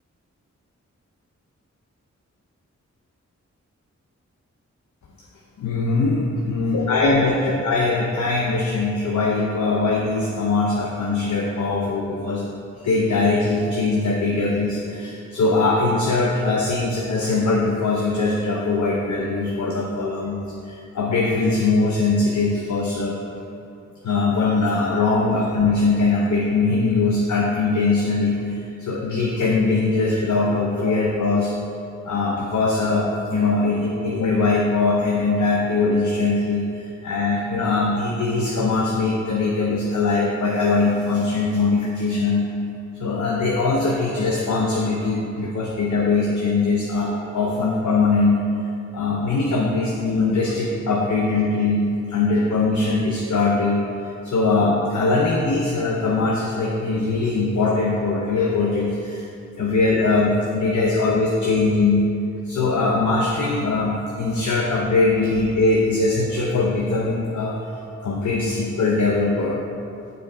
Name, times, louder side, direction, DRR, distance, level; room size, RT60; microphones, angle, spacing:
voice 1, 5.6-12.4 12.8-23.2 24.0-31.5 32.0-42.5 43.0-48.4 48.9-53.8 54.2-59.3 59.5-62.1 62.4-67.6 68.0-69.6, left 3 dB, 70° left, -3 dB, 0.8 m, -21 dB
9.4 x 3.9 x 4.3 m, 2.5 s
cardioid pair, 65°, 30 cm